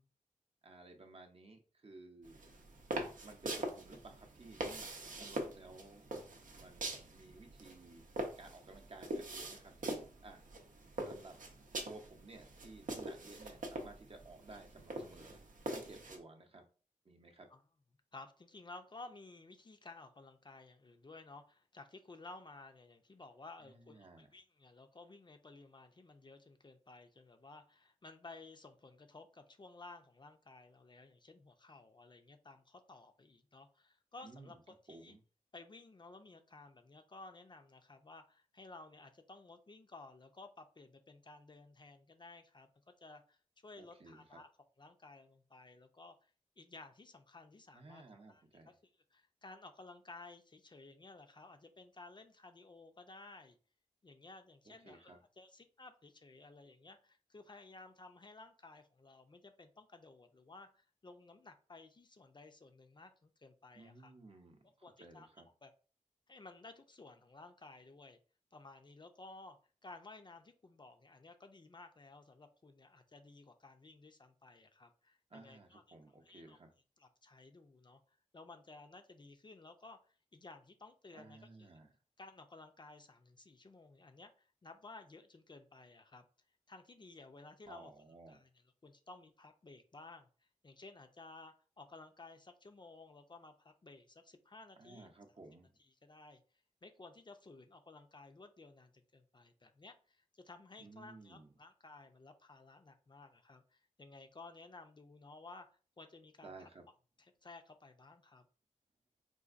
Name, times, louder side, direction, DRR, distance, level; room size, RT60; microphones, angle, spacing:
voice 1, 0.6-2.4 3.2-6.1 6.5-8.1 8.4-10.4 11.0-11.4 11.8-15.4 15.7-16.6 17.0-17.5 23.6-24.3 34.2-34.6 34.9-35.2 43.8-44.4 47.7-48.7 54.6-55.2 63.7-65.5 75.3-76.7 81.1-81.9 87.7-88.4 94.8-95.8 100.8-101.5 106.4-106.8, right 2 dB, 45° right, 4 dB, 0.6 m, -56 dB
sound 1, 2.2-16.2, right 2 dB, 85° right, 0.6 m, -44 dB
voice 2, 18.1-35.2 35.5-42.7 43.0-44.5 44.8-46.2 46.6-48.0 48.3-48.7 49.1-53.6 54.0-64.1 64.8-65.3 65.6-65.7 66.3-68.2 68.5-75.8 76.3-76.6 77.0-80.0 80.3-81.7 82.2-86.2 86.7-87.9 88.3-88.5 88.8-90.3 90.6-95.1 96.0-96.4 96.8-105.7 106.0-106.7 107.2-108.5, left 3 dB, 35° left, 6 dB, 0.4 m, -55 dB
3.9 x 2.5 x 2.4 m, 0.37 s
wide cardioid pair, 75°, 13 cm